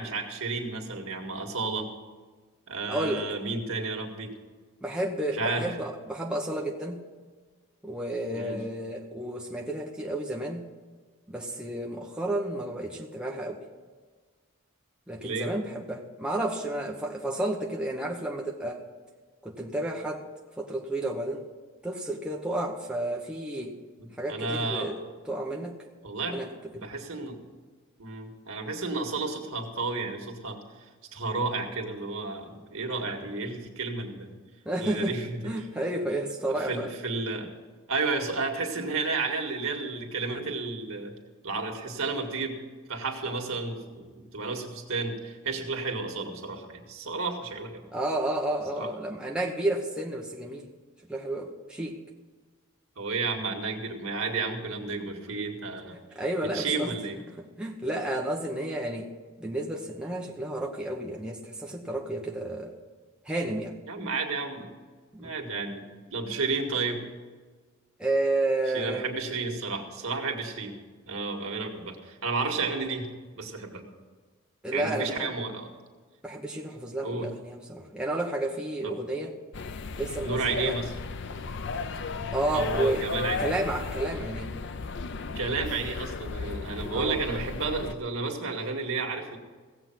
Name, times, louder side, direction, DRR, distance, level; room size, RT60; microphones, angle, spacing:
voice 1, 0.0-1.9 2.7-4.3 5.3-5.7 8.3-8.6 15.2-15.5 24.0-24.9 26.0-26.4 26.7-27.4 28.0-34.3 34.8-35.5 36.6-37.5 37.9-41.2 41.4-42.6 42.9-47.8 48.8-48.9 53.0-56.0 56.5-57.2 63.9-64.7 65.2-67.0 68.7-70.8 71.1-73.1 73.4-73.8 74.7-75.7 77.0-77.3 78.8-79.0 80.2-80.9 82.5-83.5 85.4-89.4, right 3 dB, 80° right, 3 dB, 1.9 m, -32 dB
voice 2, 2.9-3.3 4.8-7.0 7.8-10.7 11.3-13.6 15.1-18.8 19.4-20.3 20.6-21.4 21.8-23.8 24.2-25.0 25.3-25.8 26.3-26.5 26.7-26.9 34.6-35.1 35.4-36.9 47.9-50.7 51.1-52.0 56.1-57.0 57.6-59.1 59.4-62.7 63.2-63.7 65.1-65.4 68.0-69.1 74.6-75.3 76.2-79.3 79.9-80.8 82.3-83.1 83.4-84.6 86.9-87.2, right 1 dB, 5° right, -1 dB, 1.0 m, -31 dB
sound 1, 79.5-87.9, left 4 dB, 55° left, 0.5 m, -35 dB
16.5 x 7.8 x 6.0 m, 1.4 s
head